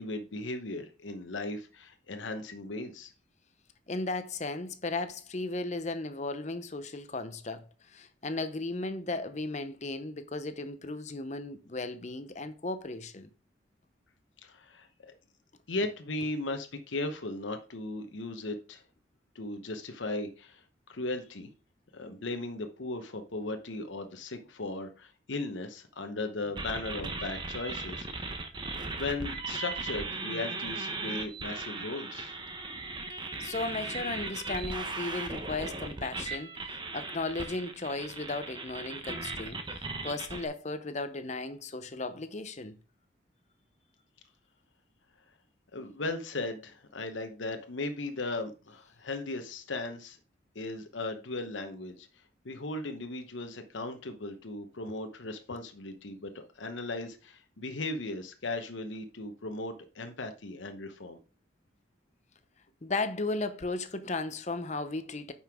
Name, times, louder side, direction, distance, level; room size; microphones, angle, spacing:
voice 1, 0.0-3.1 14.4-14.9 15.7-18.8 19.3-20.6 20.9-21.5 21.9-28.3 29.0-32.3 45.7-50.2 50.5-52.1 52.4-56.3 56.6-61.2, left 2 dB, 85° left, 1.0 m, -37 dB
voice 2, 3.9-13.3 33.4-39.6 40.0-42.8 55.5-55.6 62.8-65.3, left 2 dB, 40° left, 0.8 m, -35 dB
sound 1, 26.6-40.5, right 3 dB, 25° right, 0.8 m, -38 dB
9.2 x 5.6 x 3.6 m
head